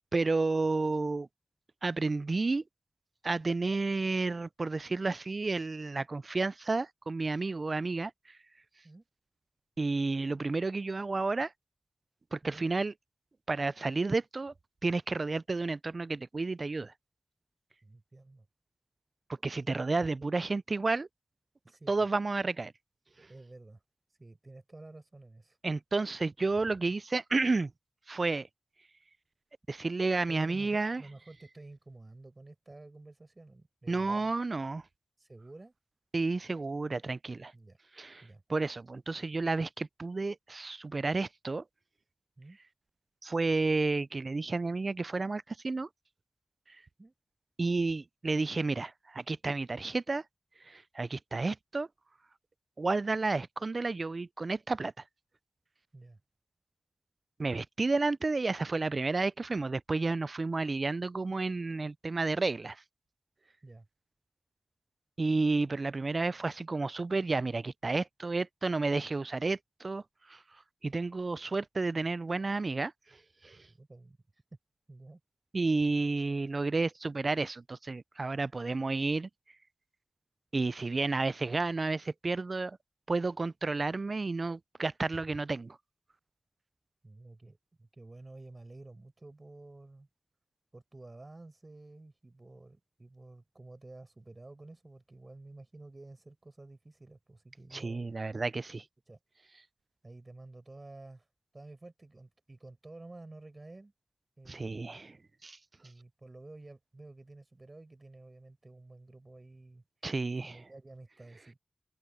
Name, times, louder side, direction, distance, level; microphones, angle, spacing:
voice 1, 0.1-1.3 1.8-2.6 3.2-8.4 9.8-11.5 12.3-12.9 13.5-14.5 14.8-16.9 19.4-21.1 21.9-22.7 23.2-23.3 25.6-27.7 28.1-28.5 29.7-31.0 33.9-34.8 36.1-37.5 38.0-38.2 38.5-41.6 43.2-45.9 47.6-50.2 50.6-51.9 52.8-54.9 57.4-62.8 65.2-70.4 70.8-72.9 73.4-73.6 75.5-79.3 80.5-82.8 83.1-85.8 97.7-98.8 104.5-105.2 105.4-105.6 110.0-110.6, right 3 dB, 50° right, 0.3 m, -31 dB
voice 2, 17.8-18.5 21.6-21.9 23.3-23.8 24.2-25.6 30.3-34.3 35.2-35.7 37.5-37.8 38.2-38.4 42.4-42.6 47.0-47.1 55.9-56.2 63.6-63.9 73.7-74.4 74.9-75.2 87.0-90.1 90.7-98.0 99.1-99.2 100.0-101.3 101.5-103.9 104.4-105.0 105.8-109.8 110.4-111.6, right 2 dB, 35° right, 5.4 m, -51 dB
wide cardioid pair, 70°, 0 cm